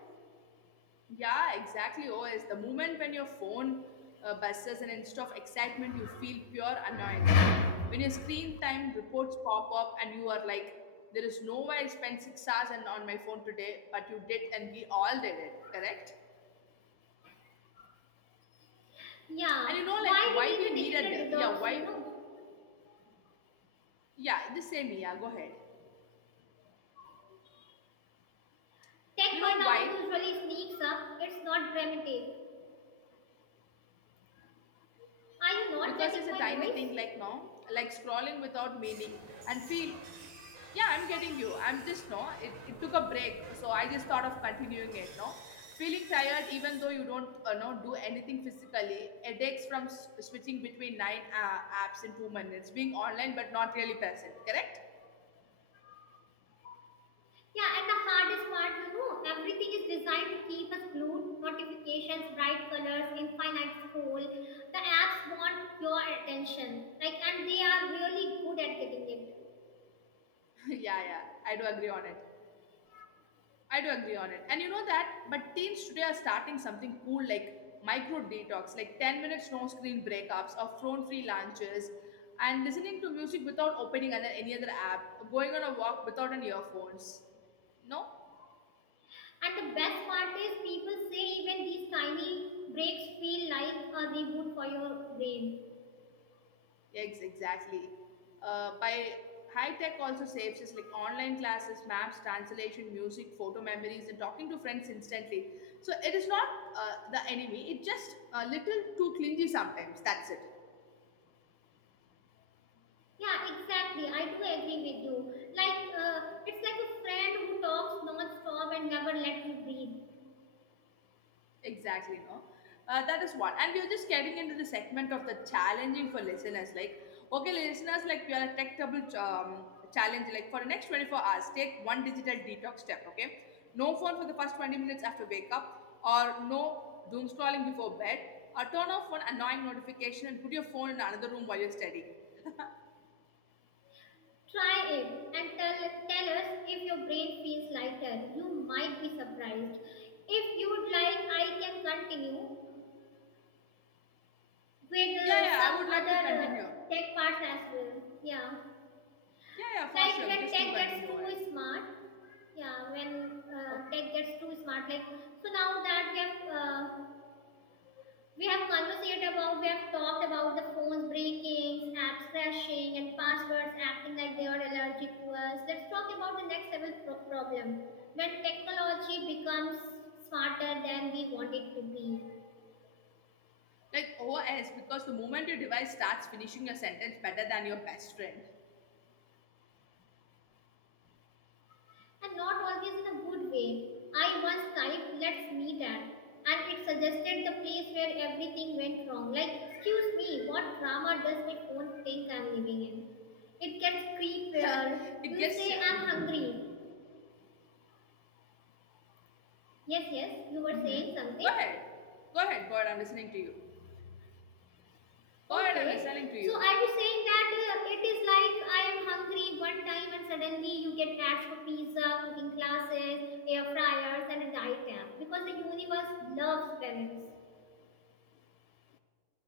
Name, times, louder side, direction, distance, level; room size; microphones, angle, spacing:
voice 1, 1.1-3.8 4.2-7.6 7.9-10.7 11.1-16.0 19.7-21.9 24.2-25.6 27.2-27.4 29.3-29.9 35.9-39.2 39.5-40.0 40.7-54.8 70.6-72.2 73.7-77.5 77.8-81.9 82.4-87.2 87.8-88.1 96.9-97.9 98.4-99.2 99.5-110.4 121.6-122.4 122.9-127.0 127.3-129.6 129.9-133.3 133.7-135.7 136.0-138.3 138.5-142.1 142.4-142.7 155.2-156.7 159.6-161.3 163.7-163.8 183.9-188.4 204.6-204.8 205.2-205.9 210.7-211.1 211.4-211.8 212.3-213.6 215.5-216.6, left 11 dB, 85° left, 1.6 m, -36 dB
voice 2, 5.9-6.3 6.9-8.2 15.6-15.9 17.2-17.3 17.8-17.9 18.9-22.0 27.0-27.2 29.2-32.3 35.3-36.8 40.4-40.7 55.8-56.1 56.6-56.8 57.5-69.3 72.9-73.0 89.1-95.5 113.2-120.0 143.9-144.1 144.5-152.8 154.9-156.6 156.9-158.6 159.4-161.9 162.2-167.0 168.0-168.1 168.4-177.8 178.1-179.8 180.3-182.4 192.2-193.8 194.1-196.1 196.4-203.1 203.6-205.0 205.3-206.6 209.9-211.5 215.5-216.1 216.4-227.2, left 5 dB, 50° left, 1.4 m, -34 dB
sound 1, 38.8-46.9, right 4 dB, 60° right, 3.4 m, -50 dB
28.5 x 18.0 x 2.3 m
omnidirectional pair, 4.1 m